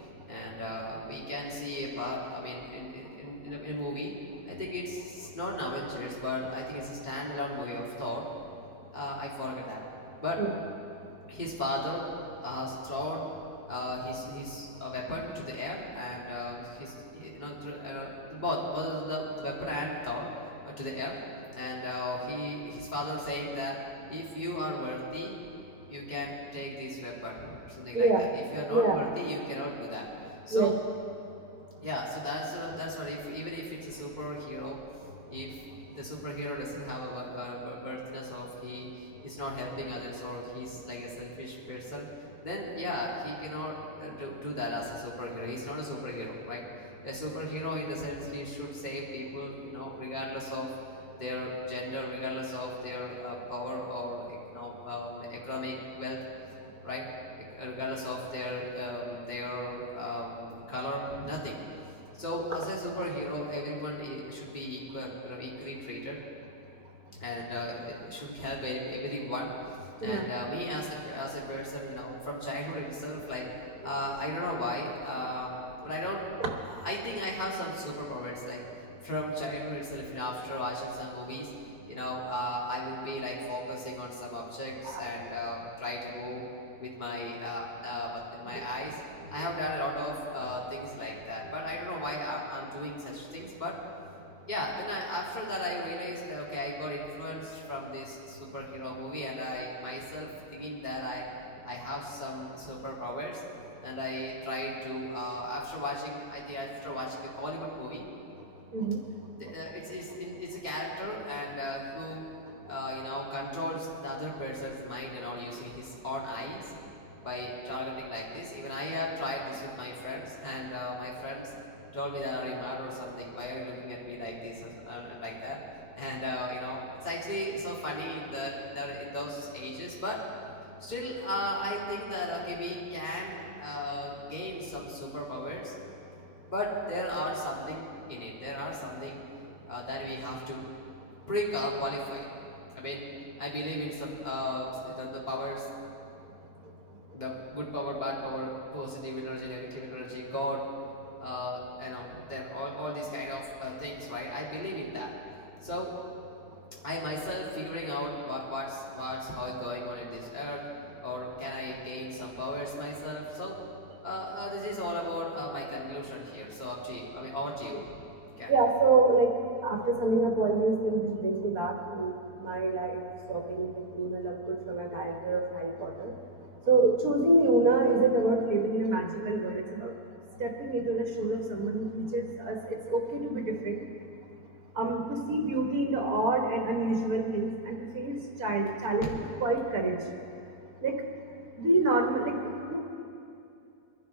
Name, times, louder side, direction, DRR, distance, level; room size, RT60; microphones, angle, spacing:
voice 1, 0.3-4.1 4.5-8.3 8.9-9.8 10.2-10.4 11.3-12.1 12.4-13.3 13.7-20.3 20.6-21.2 21.5-23.8 24.1-25.4 25.7-30.1 30.5-30.7 31.8-34.8 35.3-35.6 35.9-38.9 39.2-42.1 42.4-46.6 47.0-50.7 51.2-56.2 56.8-57.0 57.5-61.6 62.2-66.2 67.2-69.8 70.0-73.5 73.8-76.2 76.7-78.7 79.0-81.5 81.9-86.4 86.8-89.0 89.3-93.8 94.5-101.3 101.6-103.4 103.8-108.1 109.4-112.3 112.7-116.7 117.2-121.5 121.9-125.6 126.0-130.2 130.8-135.7 136.5-139.2 139.7-140.6 141.3-142.3 142.7-143.1 143.4-145.7 147.1-150.7 151.2-155.1 155.6-155.9 156.8-160.6 161.0-163.6 164.0-167.8 168.4-168.5, left 1 dB, 30° left, -5 dB, 2.5 m, -36 dB
voice 2, 27.9-28.2 28.7-29.0 30.5-30.7 70.0-70.3 76.4-76.5 84.8-85.0 88.5-88.7 108.7-109.0 168.5-169.3 169.6-172.1 172.4-173.0 173.3-176.1 176.7-179.9 180.4-183.8 184.8-190.0 190.8-191.0 191.6-192.4 192.7-192.8, right 2 dB, 65° right, 1 dB, 2.1 m, -27 dB
24.5 x 11.5 x 3.5 m, 2.6 s
omnidirectional pair, 1.7 m